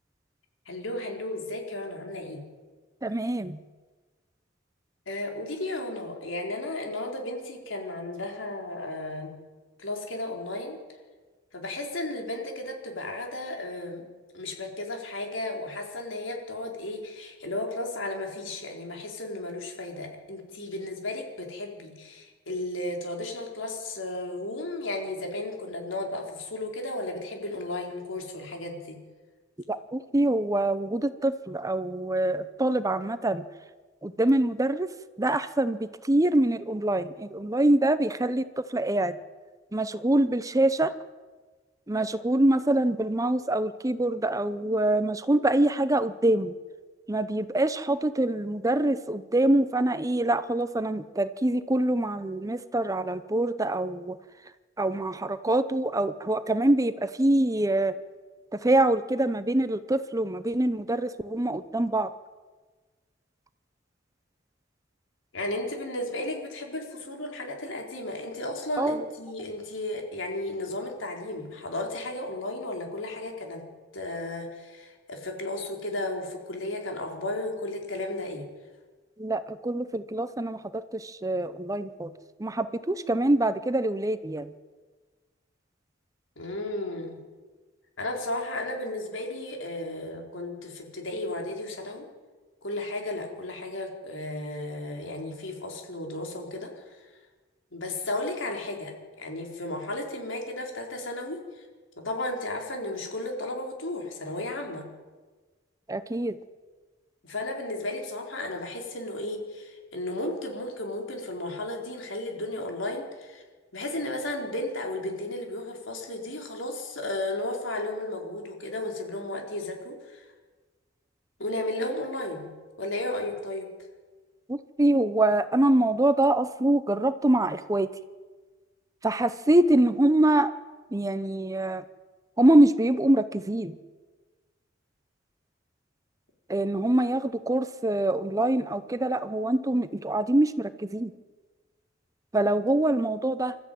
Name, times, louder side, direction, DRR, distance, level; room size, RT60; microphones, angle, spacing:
voice 1, 0.7-2.4 5.1-9.3 9.8-10.8 11.5-14.0 14.3-29.0 65.3-73.7 73.9-78.5 86.4-87.2 88.0-92.0 92.6-96.7 97.7-101.7 102.0-104.9 107.2-113.4 113.7-120.3 121.4-122.5 122.8-123.7, left 1 dB, 80° left, 2 dB, 4.4 m, -34 dB
voice 2, 3.0-3.6 29.7-33.5 34.0-34.9 35.2-39.2 39.7-40.9 41.9-46.5 47.1-54.2 54.8-57.9 58.5-62.1 68.8-69.0 79.2-82.1 82.4-84.5 105.9-106.4 124.5-127.9 129.0-130.5 130.9-131.8 132.4-133.8 136.5-141.1 142.3-143.6, right 1 dB, 20° right, 12 dB, 0.8 m, -25 dB
26.0 x 13.5 x 9.3 m, 1.4 s
head